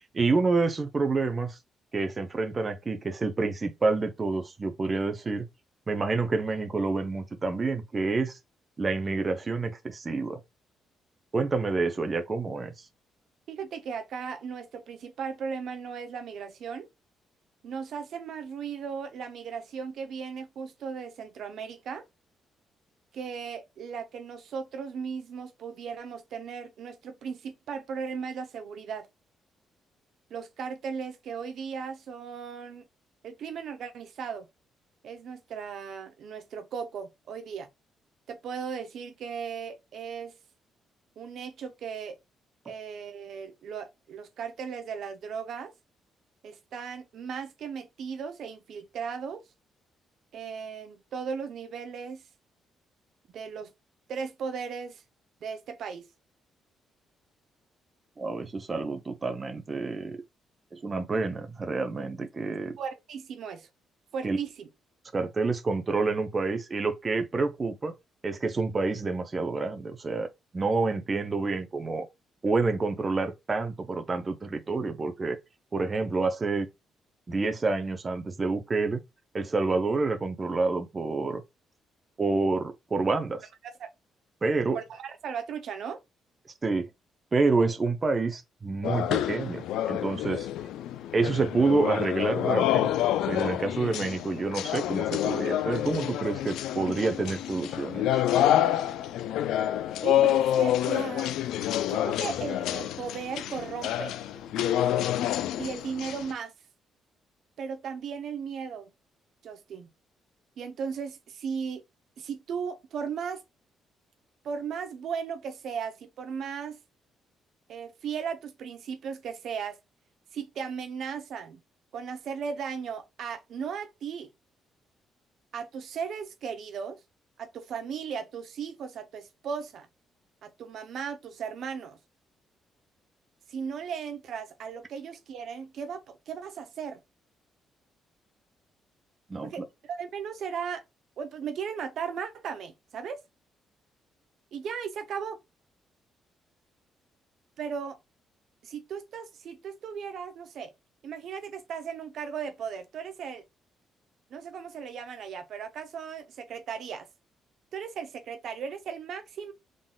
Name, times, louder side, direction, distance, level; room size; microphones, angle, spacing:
voice 1, 0.1-1.6 1.9-5.5 5.9-8.4 8.8-10.4 11.3-12.9 58.2-60.2 60.7-62.8 64.2-64.4 65.1-67.9 68.2-70.3 70.5-72.1 72.4-75.4 75.7-76.7 77.3-79.0 79.3-81.4 82.2-83.5 84.4-84.8 86.6-86.9 87.3-90.5 91.1-92.9 93.3-98.2 139.3-139.5, right 3 dB, 30° right, 0.7 m, -28 dB
voice 2, 13.5-16.9 17.6-22.0 23.1-29.1 30.3-32.9 33.2-34.5 35.0-37.7 38.3-40.3 41.2-42.2 42.6-45.7 46.4-49.4 50.3-52.2 53.3-53.7 54.1-55.0 55.4-56.1 62.8-63.7 64.1-64.7 83.6-83.9 84.7-86.0 100.0-101.5 101.9-104.4 105.6-106.5 107.6-108.9 109.4-109.9 110.6-111.8 112.2-113.4 114.4-116.8 117.7-119.8 120.3-121.6 121.9-124.3 125.5-127.0 127.4-129.9 130.4-132.0 133.5-137.0 139.4-140.8 141.2-143.2 144.5-145.4 147.6-148.0 148.6-150.7 151.0-153.4 154.3-157.1 157.7-159.5, right 6 dB, 70° right, 0.8 m, -36 dB
sound 1, 88.8-106.3, left 12 dB, 90° left, 0.3 m, -28 dB
3.9 x 3.8 x 2.3 m
cardioid pair, 90°, 0 cm